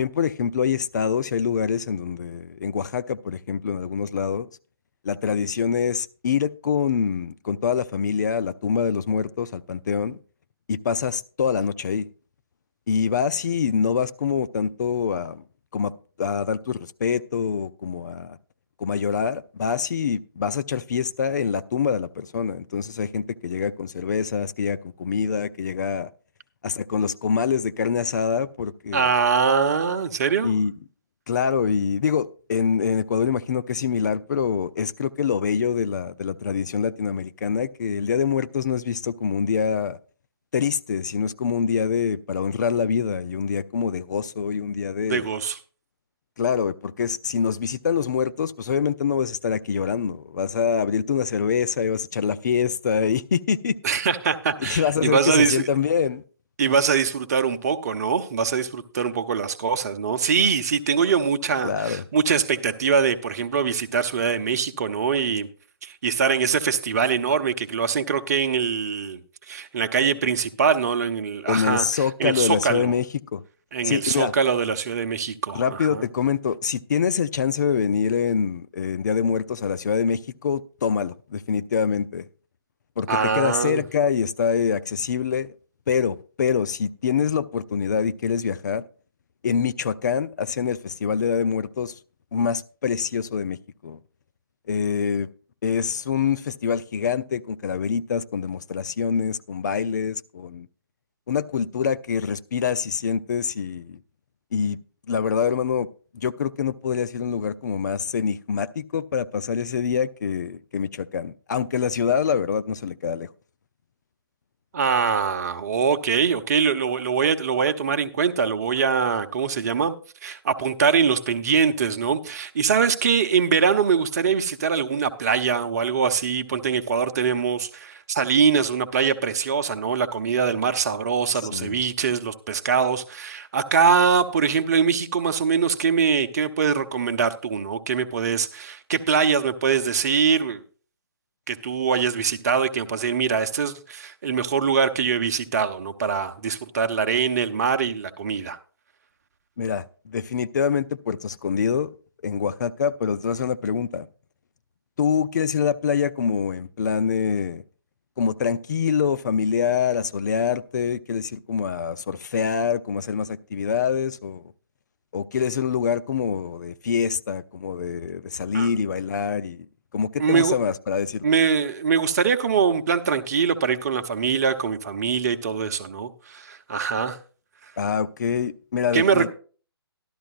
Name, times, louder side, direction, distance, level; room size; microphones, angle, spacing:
voice 1, 0.0-4.5 5.0-10.2 10.7-12.1 12.9-15.4 15.7-15.9 16.2-18.4 18.8-26.1 26.6-29.1 30.4-30.7 31.3-40.0 40.5-45.3 46.4-53.8 54.6-56.2 61.6-62.0 71.5-73.1 73.3-73.4 73.8-74.3 75.5-82.3 83.0-83.1 83.3-85.5 85.9-88.8 89.4-91.9 92.3-93.6 93.8-94.0 94.7-95.3 95.6-100.7 101.3-104.0 104.5-104.8 105.1-105.9 106.1-113.3 131.5-131.8 149.6-151.9 152.2-154.1 155.0-157.6 158.2-164.4 165.1-169.7 169.9-171.3 177.8-179.3, left 7 dB, 45° left, 0.4 m, -25 dB
voice 2, 28.9-30.5 45.0-45.6 53.8-55.7 56.6-65.5 65.8-69.2 69.5-72.9 73.7-76.0 83.1-83.8 114.7-119.9 120.2-140.6 141.5-148.6 168.5-168.7 170.2-170.6 171.2-177.2 178.9-179.3, right 6 dB, 40° right, 0.8 m, -23 dB
13.5 x 12.0 x 2.4 m
figure-of-eight pair, 140°, 13 cm